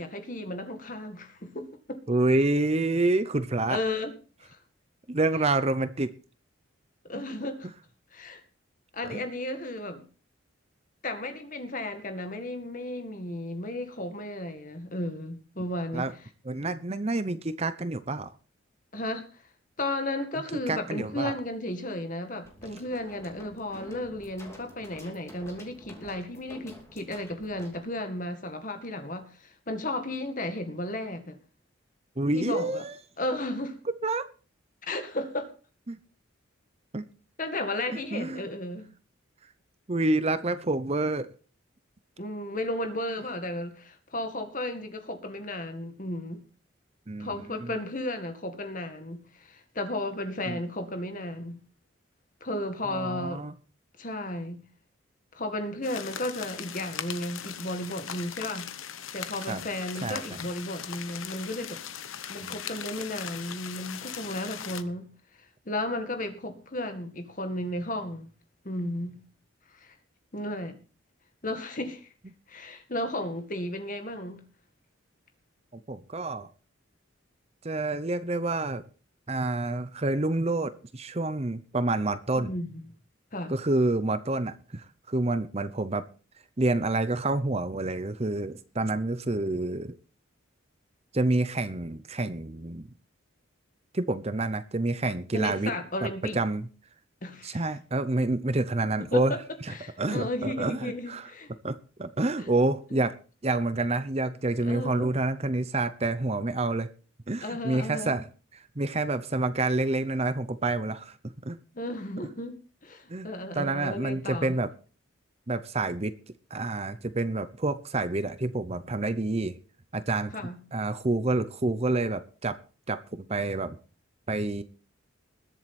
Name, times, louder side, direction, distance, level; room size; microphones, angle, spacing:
voice 1, 0.0-2.0 3.7-4.1 4.4-4.6 7.0-7.7 8.1-8.4 8.9-10.0 11.0-16.1 18.9-19.4 19.8-31.4 32.3-32.8 33.2-33.8 34.8-35.5 37.4-38.9 42.2-46.4 47.2-51.6 52.4-53.4 54.0-54.6 55.3-58.7 59.1-61.8 62.3-65.1 65.6-68.3 68.6-69.2 69.7-69.9 70.3-70.8 71.4-72.1 72.5-74.4 82.3-82.8 83.3-83.5 95.3-96.4 97.2-97.6 99.0-99.4 99.7-101.5 102.4-102.5 102.9-103.0 104.6-105.1 107.4-108.2 111.7-114.6 120.3-120.6, left 1 dB, 40° left, 1.8 m, -34 dB
voice 2, 2.1-3.8 5.1-6.1 7.1-7.2 9.0-9.2 15.9-16.1 16.4-18.3 20.7-21.3 32.2-33.0 34.0-34.3 35.9-36.0 36.9-37.1 38.1-38.4 39.9-41.3 47.1-47.8 50.5-50.6 52.8-53.5 59.5-59.6 60.0-60.2 62.4-62.5 75.9-76.5 77.6-78.8 79.3-82.5 83.5-86.1 86.6-90.0 91.1-92.9 93.9-95.7 96.0-96.1 96.3-96.7 97.4-99.3 100.0-101.3 101.6-103.1 103.4-106.9 107.3-108.2 108.8-111.6 113.1-113.3 113.5-114.7 115.5-116.1 116.5-119.6 119.9-120.3 120.7-122.6 122.9-123.0 123.3-123.8 124.3-124.6, right 2 dB, 30° right, 0.8 m, -28 dB
sound 1, 22.4-27.8, left 1 dB, 15° left, 2.6 m, -49 dB
sound 2, 55.8-64.8, left 9 dB, 80° left, 1.0 m, -39 dB
21.0 x 7.8 x 4.3 m
head